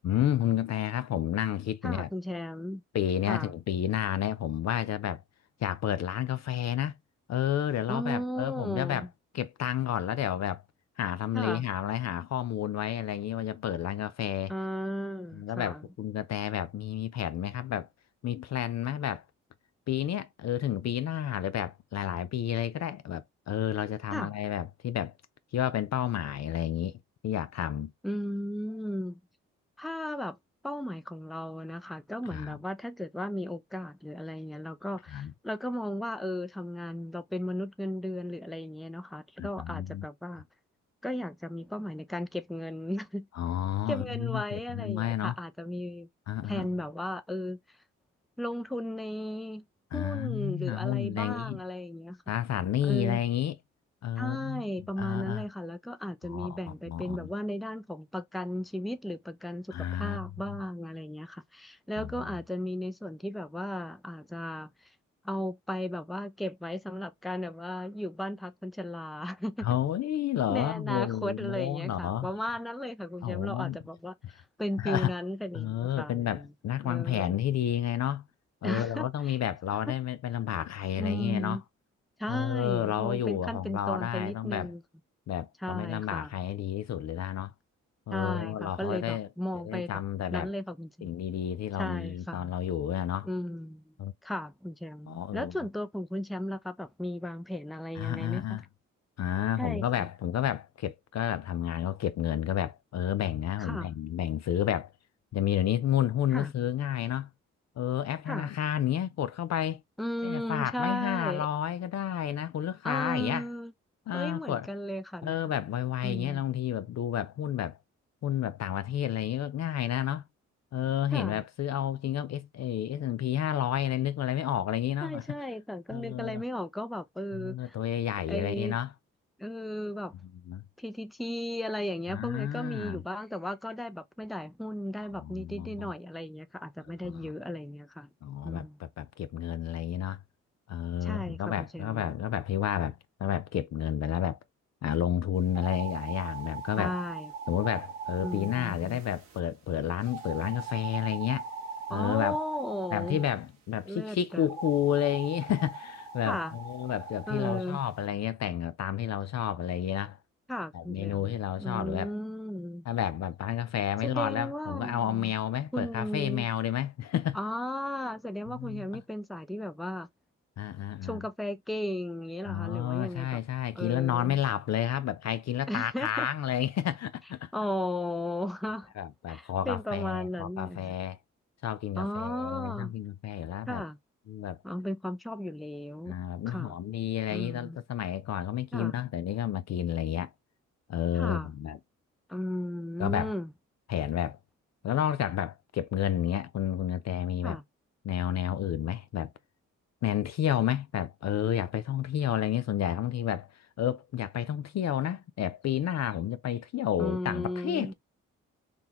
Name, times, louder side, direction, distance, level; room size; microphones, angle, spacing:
voice 1, 0.0-2.1 2.9-5.2 5.6-6.9 7.3-9.1 9.3-10.6 11.0-14.5 15.3-17.9 18.2-19.2 19.9-25.1 25.5-26.9 27.2-27.9 32.3-32.6 35.1-35.3 39.4-40.0 43.4-45.3 46.3-46.7 49.9-51.6 52.3-53.6 54.0-54.6 55.0-55.4 56.2-57.3 59.7-60.2 62.0-62.3 69.6-72.3 73.2-73.8 74.2-74.3 74.8-75.1 75.5-78.3 78.6-81.6 82.3-84.7 85.3-87.5 88.1-89.3 89.5-90.5 91.0-93.3 94.0-94.1 95.1-95.5 98.0-98.6 99.2-104.9 105.3-107.3 107.8-109.8 110.2-113.4 114.1-114.7 115.2-117.8 118.2-120.3 120.7-125.4 125.9-126.4 127.3-128.9 130.5-130.6 132.1-133.0 135.2-135.9 137.0-137.3 138.2-140.2 140.7-144.4 144.8-146.9 147.5-151.5 151.9-152.4 152.9-160.2 160.7-162.1 162.9-167.4 168.5-168.9 170.6-171.2 172.5-177.5 179.0-181.2 181.6-183.8 184.3-184.6 186.1-190.3 190.9-191.8 193.0-193.3 193.9-194.4 194.8-197.6 198.0-199.3 200.0-207.9, left 11 dB, 50° left, 0.4 m, -31 dB
voice 2, 1.8-2.8 3.3-3.5 7.9-9.1 11.3-11.6 14.5-15.9 24.1-24.3 28.0-29.2 29.8-30.4 30.6-40.5 41.0-43.3 43.9-46.1 46.4-47.6 48.4-49.6 49.9-52.2 52.8-53.2 54.2-64.9 65.2-69.7 70.5-74.1 74.6-76.5 76.8-77.4 78.6-79.4 79.9-80.0 81.0-81.6 82.2-84.8 85.6-86.3 88.1-90.0 90.3-91.1 91.8-92.5 93.2-93.9 94.2-98.6 99.6-99.9 103.6-103.9 106.3-106.5 108.3-108.5 110.0-111.5 112.8-113.7 114.1-115.5 116.0-116.4 121.1-121.4 125.0-127.8 128.3-128.8 129.4-130.1 130.8-138.1 138.4-138.8 141.0-142.1 146.8-147.3 148.2-149.0 151.9-153.2 153.9-154.5 156.3-156.6 157.3-157.8 160.5-162.9 164.0-165.3 165.7-166.5 167.3-170.1 171.0-173.4 173.7-174.4 175.7-176.3 177.5-178.9 179.3-180.9 182.0-183.0 183.7-184.0 184.6-186.2 186.5-186.8 187.3-187.8 188.7-189.0 191.2-191.5 192.3-193.5 197.4-197.6 207.0-207.9, left 1 dB, ahead, 0.5 m, -35 dB
screech owl, 145.5-149.4 150.0-153.3 154.4-157.6, right 5 dB, 85° right, 1.0 m, -41 dB
3.7 x 2.3 x 2.9 m
supercardioid pair, 40°, 34 cm